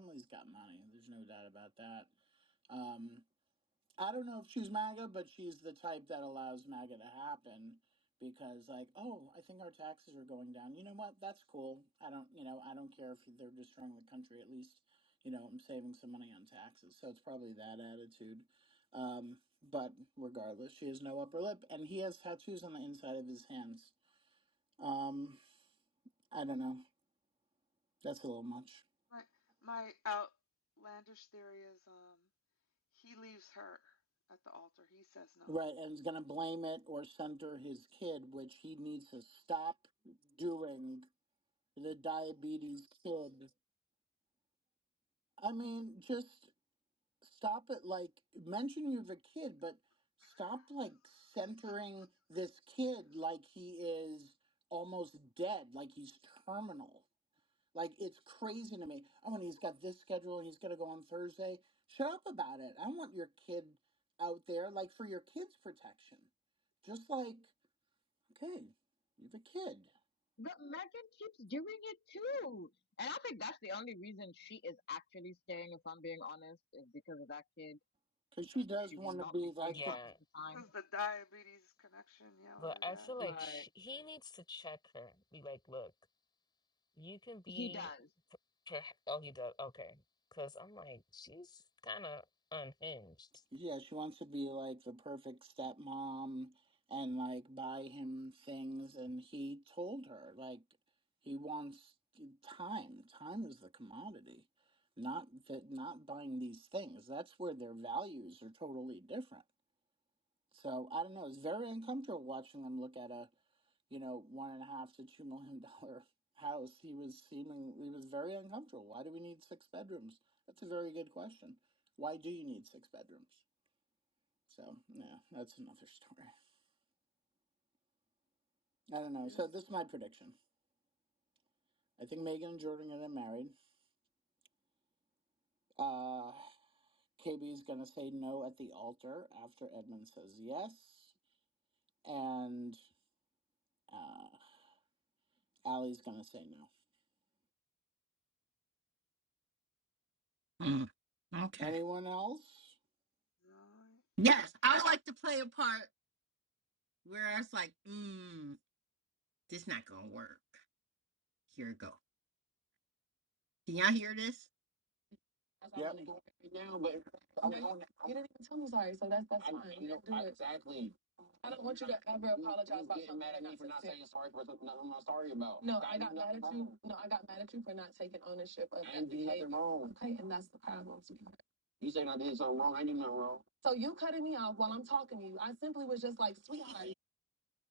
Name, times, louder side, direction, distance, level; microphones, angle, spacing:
voice 1, 0.0-2.1 2.7-3.2 4.0-7.8 8.2-14.7 15.2-18.4 18.9-23.9 24.8-25.5 26.3-26.9 28.0-28.8 35.5-39.7 40.0-41.1 41.8-43.5 45.4-46.4 47.3-49.8 50.2-54.3 54.7-57.0 57.7-61.6 61.9-63.8 64.2-66.2 66.8-67.5 68.4-68.7 69.2-69.9 78.4-80.0 93.5-96.5 96.9-100.6 101.2-104.4 105.0-109.4 110.5-113.3 113.9-116.0 116.4-120.2 120.6-121.6 122.0-123.2 124.6-126.4 128.9-130.3 132.0-133.5 135.8-136.6 137.2-141.1 142.0-142.9 143.9-144.7 145.6-146.7 151.6-152.7 165.8-166.0, right 2 dB, 25° right, 2.0 m, -44 dB
voice 2, 29.6-30.3 30.8-32.3 33.0-33.9 34.3-35.5 50.2-50.4 80.5-83.1 129.2-129.4 153.4-154.0, left 5 dB, 80° left, 2.9 m, -47 dB
voice 3, 70.4-72.7 73.0-77.8 78.5-78.6 79.0-79.3 79.6-80.0 80.3-80.6 83.2-83.6 87.5-88.1, left 3 dB, 45° left, 1.8 m, -45 dB
voice 4, 79.7-80.1 82.6-85.9 87.0-87.9 88.7-90.0 90.3-92.2 92.5-93.3, left 2 dB, 20° left, 4.8 m, -46 dB
voice 5, 150.6-150.9 151.3-151.8 154.2-155.9 157.1-158.6 159.5-160.4 161.6-162.0 163.7-164.4 165.6-166.2 166.5-167.0 167.4-181.3 181.8-186.9, right 4 dB, 55° right, 2.4 m, -37 dB
head